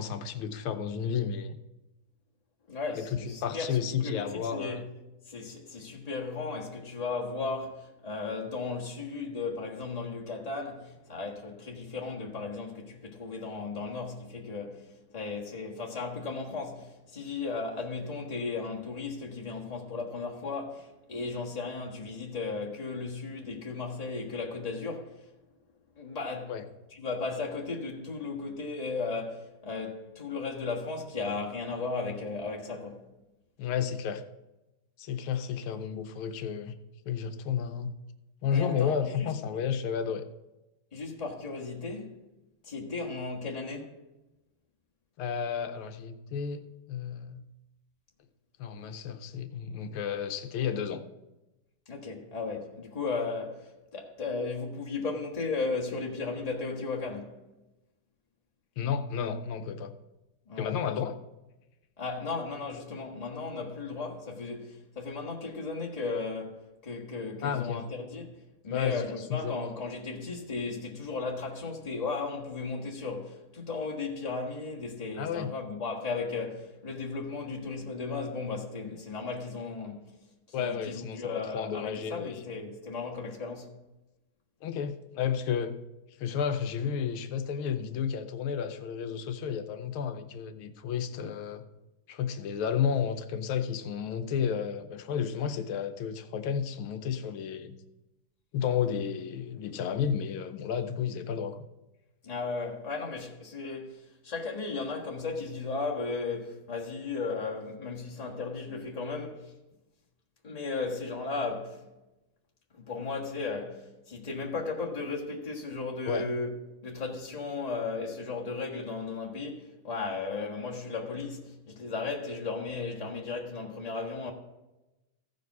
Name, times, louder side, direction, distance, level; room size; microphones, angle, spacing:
voice 1, 0.0-1.6 2.9-4.8 26.5-26.6 33.6-34.2 35.0-36.7 37.1-37.9 38.4-40.3 45.2-47.4 48.6-51.0 58.8-59.9 60.6-61.2 67.4-67.8 68.7-69.0 69.3-69.6 75.2-75.5 80.5-82.5 84.6-85.7 86.2-91.6 92.1-97.8 98.5-101.6 116.1-116.3, left 7 dB, 80° left, 1.5 m, -32 dB
voice 2, 2.7-4.8 5.3-25.2 26.0-26.5 26.9-33.1 38.5-39.3 40.9-42.1 42.7-43.9 51.9-57.4 60.5-60.8 62.0-68.3 68.6-80.0 80.5-83.7 102.2-109.5 110.4-111.8 112.7-116.5 116.8-124.3, left 4 dB, 20° left, 1.3 m, -35 dB
15.0 x 5.2 x 4.7 m
omnidirectional pair, 2.4 m